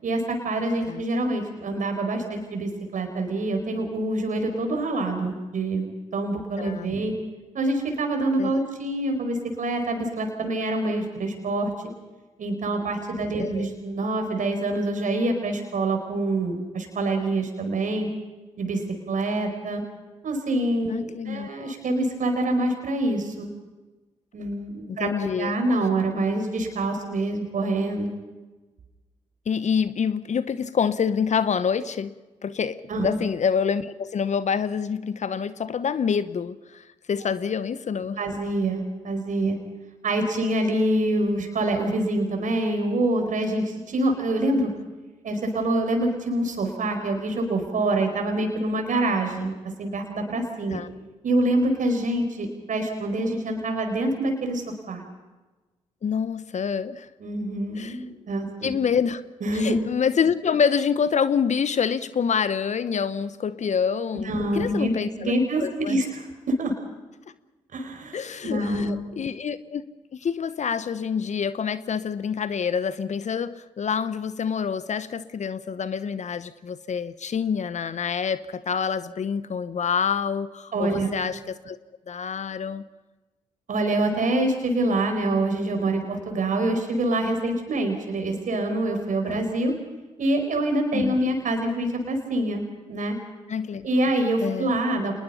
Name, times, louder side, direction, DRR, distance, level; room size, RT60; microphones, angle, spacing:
voice 1, 0.0-7.1 7.5-11.7 12.4-18.1 18.6-19.8 20.2-23.5 24.3-25.1 25.4-28.1 32.9-33.1 38.2-39.6 40.0-44.7 45.2-49.5 49.8-50.8 51.2-55.0 57.2-58.7 59.4-59.8 64.2-64.9 65.2-66.7 67.7-69.0 80.7-81.1 83.7-89.7 90.2-92.6 92.9-93.2 93.8-95.1, right 1 dB, 60° right, 4 dB, 5.0 m, -26 dB
voice 2, 6.6-7.0 8.4-8.7 13.4-13.7 20.9-21.7 24.9-25.6 29.5-32.1 32.4-38.2 50.7-50.9 56.0-57.1 57.8-58.0 58.6-59.2 59.5-65.3 65.6-66.0 68.1-69.8 70.1-81.8 82.1-82.8 89.3-89.4 90.9-91.1 93.5-93.9 94.4-94.7, left 6 dB, 50° left, 14 dB, 1.0 m, -27 dB
26.5 x 21.0 x 5.7 m, 1.2 s
hypercardioid pair, 40°, 15 cm